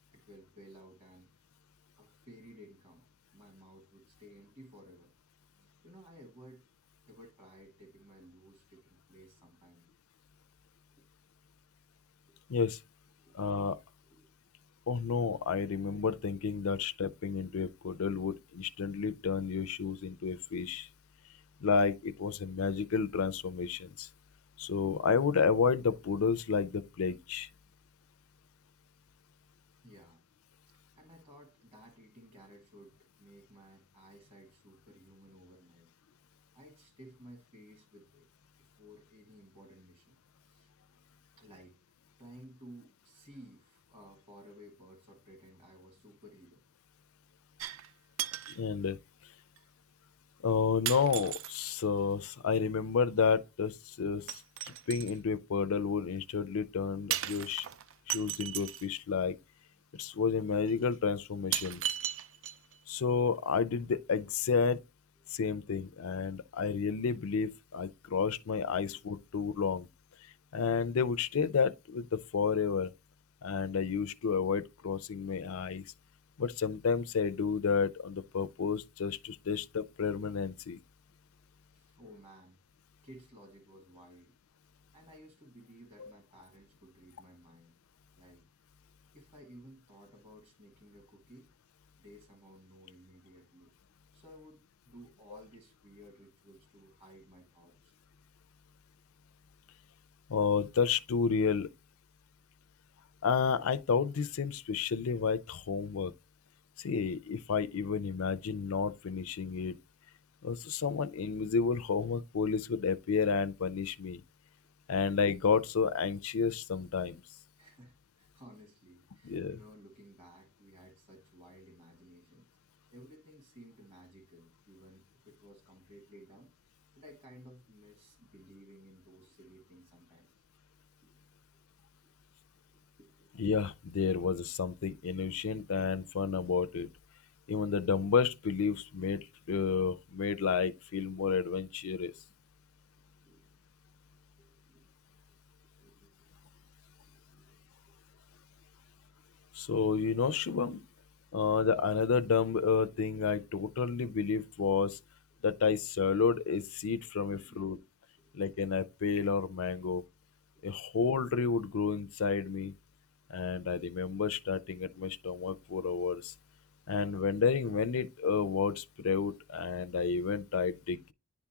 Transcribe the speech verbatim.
It will bail out and a buried income. My mouth would stay empty forever. You know, I ever ever tried taking my loose fitting place sometime. Yes. Uh, oh no, I remember thinking that stepping into a puddle would instantly turn your shoes into a fish, like it was a magical transformations. So I would avoid the puddles like the plague. Yeah. And I thought that eating carrots would make my eyesight superhuman overnight. I'd stiff my face with it before any important mission, like trying to see f- uh, faraway birds or pretend I was superhero. And uh, oh no, so s- I remember that the s- uh, skipping into a puddle would instantly turn your sh- shoes into a fish like it was a magical transformation. So I did the exact same thing, and I really believe I crossed my eyes for too long, and they would stay that with the forever. And I used to avoid crossing my eyes, but sometimes I do that on the purpose just to test the permanency. Oh man, kids' logic was wild. And I used to believe that my parents could read my mind. Like, if I even thought about sneaking a cookie, they somehow know immediately. So I would do all these weird rituals to hide my thoughts. Oh, that's too real. Uh, I thought the same, especially with homework. See, if I even imagine not finishing it, also someone invisible homework police would appear and punish me, and I got so anxious sometimes. Honestly, Yeah. you know, looking back, we had such wild imaginations. Everything seemed magical, even if it was completely dumb. But I kind of miss believing in those silly things sometimes. Yeah, there was something innocent and fun about it. Even the dumbest beliefs made uh, made like feel more adventurous. So you know, Shubham, uh, the another dumb uh, thing I totally believed was that I swallowed a seed from a fruit, like an apple or mango. A whole tree would grow inside me, and I remember starting at my stomach for hours and wondering when it uh, would sprout. And I even tried digging.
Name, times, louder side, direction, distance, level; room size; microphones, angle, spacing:
voice 1, 0.1-1.5 1.9-3.1 3.3-5.2 5.5-6.7 7.1-9.9 12.3-12.4 13.2-13.6 14.0-14.3 16.5-16.7 27.6-27.7 29.8-30.2 30.7-35.9 36.5-38.3 38.6-40.7 41.4-41.9 42.2-46.6 68.9-69.0 81.7-82.6 83.0-84.3 84.9-87.8 88.2-88.4 89.1-91.5 92.0-93.7 94.1-97.9 117.5-122.5 122.9-126.5 126.9-130.4 131.0-131.1 132.7-133.3 142.0-142.2 143.2-143.5 144.4-144.9 145.8-146.1 147.3-148.0 151.3-151.6 157.3-157.9 159.7-159.8 160.5-160.6 170.7-170.8, equal, 30° right, 1.5 m, -56 dB
voice 2, 12.5-12.8 13.3-13.8 14.9-20.9 21.6-24.1 24.6-27.5 48.5-49.0 50.4-57.7 58.1-59.4 60.0-61.8 62.9-64.8 65.3-69.9 70.5-72.9 73.4-75.8 76.4-80.8 86.0-86.1 100.3-101.7 103.2-106.1 106.8-109.8 110.4-114.2 114.9-117.2 119.2-119.6 133.4-136.9 137.5-142.1 149.5-150.8 151.3-155.0 155.4-157.8 158.3-160.0 160.6-162.7 163.3-166.3 166.9-171.1, left 5 dB, 70° left, 0.5 m, -31 dB
sound 1, 47.6-47.9 48.2-48.6 49.6-49.7 50.9-51.8 54.3-55.2 57.1-58.9 60.0-60.1 60.7-60.8 61.5-62.8 63.1-63.2, right 11 dB, 60° right, 0.4 m, -36 dB
10.5 x 3.6 x 2.8 m
head